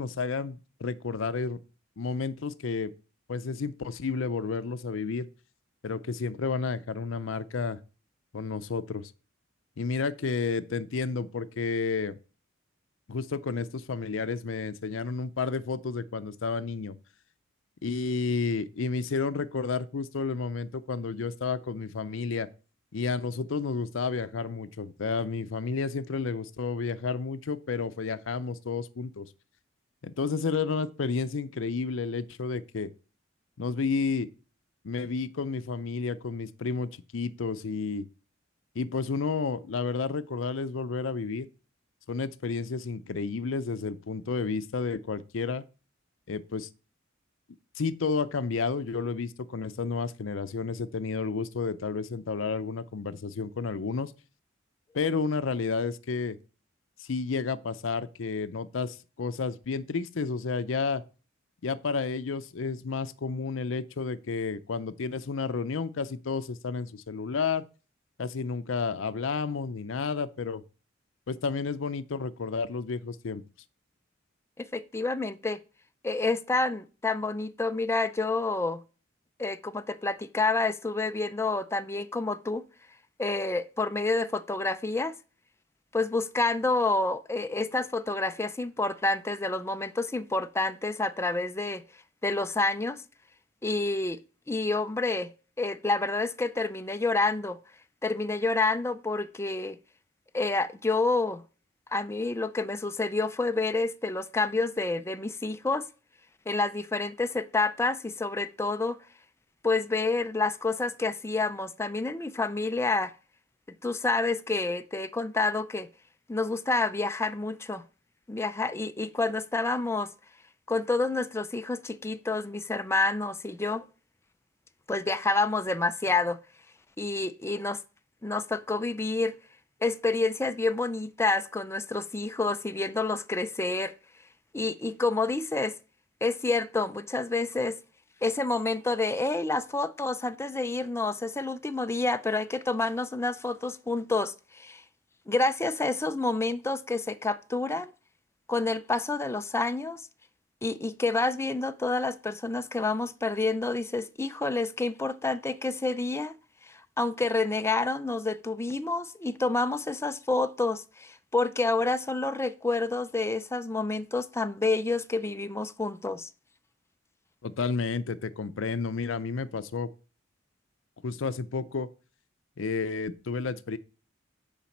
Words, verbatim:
nos hagan recordar er- momentos que pues es imposible volverlos a vivir, pero que siempre van a dejar una marca con nosotros. Y mira que te entiendo porque justo con estos familiares me enseñaron un par de fotos de cuando estaba niño y, y me hicieron recordar justo el momento cuando yo estaba con mi familia y a nosotros nos gustaba viajar mucho. A mi familia siempre le gustó viajar mucho, pero viajábamos todos juntos. Entonces era una experiencia increíble el hecho de que nos vi, me vi con mi familia, con mis primos chiquitos y, y pues uno, la verdad, recordarles volver a vivir. Son experiencias increíbles desde el punto de vista de cualquiera. Eh, pues sí, todo ha cambiado. Yo lo he visto con estas nuevas generaciones. He tenido el gusto de tal vez entablar alguna conversación con algunos, pero una realidad es que sí llega a pasar que notas cosas bien tristes, o sea, ya, ya para ellos es más común el hecho de que cuando tienes una reunión casi todos están en su celular, casi nunca hablamos ni nada, pero pues también es bonito recordar los viejos tiempos. Efectivamente, e- es tan, tan bonito. Mira, yo, eh, como te platicaba, estuve viendo también como tú, eh, por medio de fotografías, pues buscando eh, estas fotografías importantes de los momentos importantes a través de, de los años. Y, y hombre, eh, la verdad es que terminé llorando, terminé llorando porque eh, yo, a mí lo que me sucedió fue ver este, los cambios de, de mis hijos en las diferentes etapas y sobre todo pues ver las cosas que hacíamos. También en mi familia, tú sabes que te he contado que nos gusta viajar mucho, viajar, y, y cuando estábamos con todos nuestros hijos chiquitos, mis hermanos y yo, pues viajábamos demasiado y, y nos, nos tocó vivir experiencias bien bonitas con nuestros hijos y viéndolos crecer. Y, y como dices, es cierto, muchas veces ese momento de, hey, las fotos antes de irnos, es el último día, pero hay que tomarnos unas fotos juntos. Gracias a esos momentos que se capturan con el paso de los años y, y que vas viendo todas las personas que vamos perdiendo, dices, híjoles, qué importante que ese día, aunque renegaron, nos detuvimos y tomamos esas fotos, porque ahora son los recuerdos de esos momentos tan bellos que vivimos juntos. Totalmente, te comprendo. Mira, a mí me pasó justo hace poco, eh, tuve la experiencia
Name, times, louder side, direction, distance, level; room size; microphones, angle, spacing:
voice 1, 0.0-1.6 2.0-2.9 3.3-5.3 5.8-7.8 8.3-9.1 9.8-12.1 13.1-17.0 17.8-22.5 22.9-29.3 30.0-32.9 33.6-34.3 34.8-38.1 38.8-41.5 42.1-45.6 46.3-46.7 47.8-54.1 54.9-56.4 57.1-61.0 61.6-67.6 68.2-70.6 71.3-73.4 167.4-169.9 171.0-171.9 172.6-173.8, left 4 dB, 75° left, 0.5 m, -31 dB
voice 2, 74.6-75.6 76.0-78.8 79.4-82.6 83.2-85.1 85.9-91.8 92.2-93.0 93.6-94.2 94.5-95.3 95.6-97.6 98.0-99.8 100.3-101.4 101.9-105.8 106.5-109.0 109.6-113.1 113.8-115.9 116.3-117.8 118.3-120.1 120.7-123.8 124.9-126.4 127.0-127.8 128.2-129.4 129.8-133.9 134.5-135.7 136.2-137.8 138.2-144.8 145.3-147.9 148.5-150.0 150.6-156.3 156.7-166.3, left 3 dB, 15° left, 0.5 m, -28 dB
7.3 x 5.1 x 7.1 m
head